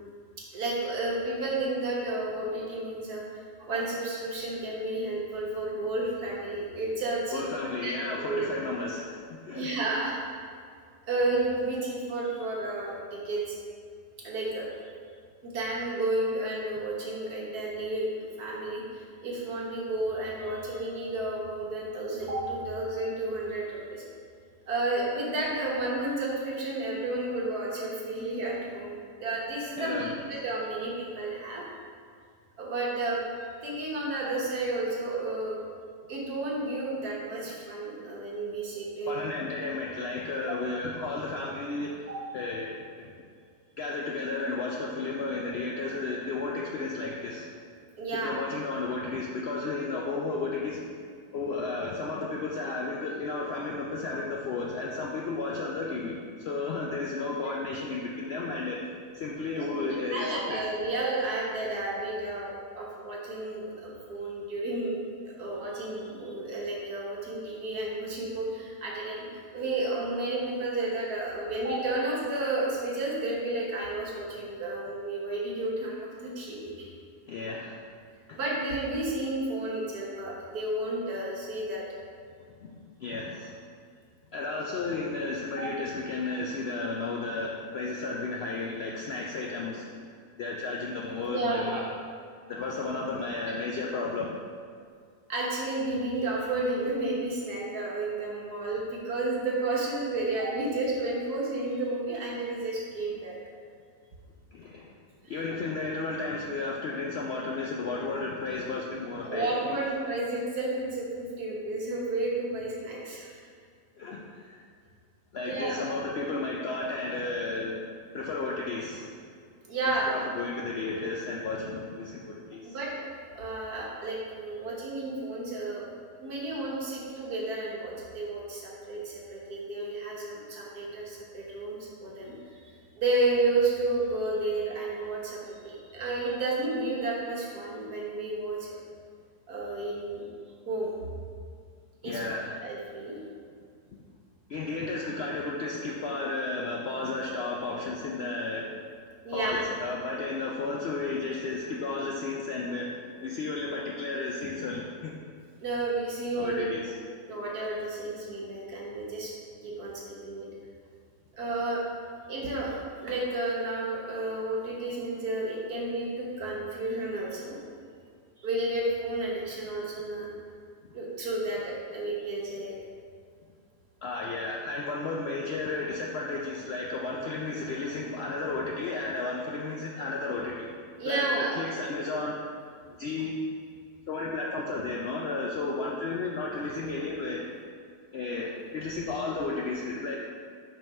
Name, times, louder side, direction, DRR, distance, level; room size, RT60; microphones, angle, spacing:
voice 1, 0.5-7.5 7.8-7.9 8.3-8.5 9.5-10.2 11.1-13.5 14.2-14.7 15.4-24.0 24.7-31.6 32.6-33.3 33.6-35.6 36.1-39.2 40.4-40.5 42.1-42.2 48.0-48.3 59.6-65.0 65.2-76.9 78.3-81.8 85.6-85.7 91.2-91.9 95.3-103.3 105.2-105.3 109.2-113.4 115.4-115.9 119.7-120.2 122.6-123.1 123.3-125.8 126.2-132.6 132.9-138.8 139.5-140.2 140.7-141.1 142.0-142.3 142.6-143.2 149.2-149.7 155.6-156.7 157.3-159.3 159.6-159.9 160.2-160.5 161.3-161.8 162.3-162.7 163.0-167.6 168.4-170.3 170.9-172.8 181.0-181.6, right 2 dB, 75° right, -4 dB, 1.6 m, -31 dB
voice 2, 7.3-9.7 29.8-30.2 39.1-42.0 42.3-43.1 43.8-47.5 48.1-50.8 51.3-58.8 59.1-60.6 77.3-77.8 78.3-78.4 82.6-82.7 83.0-83.6 84.3-89.9 90.3-91.9 92.5-94.3 104.5-104.9 105.3-109.8 114.0-114.6 115.3-117.8 118.1-119.1 119.9-122.8 142.0-142.6 144.5-148.7 149.3-155.1 156.4-156.9 174.0-180.7 181.0-182.4 182.9-183.3 184.1-187.5 188.1-190.2, left 3 dB, 85° left, -2 dB, 0.5 m, -33 dB
5.3 x 3.7 x 5.3 m, 2.2 s
omnidirectional pair, 1.7 m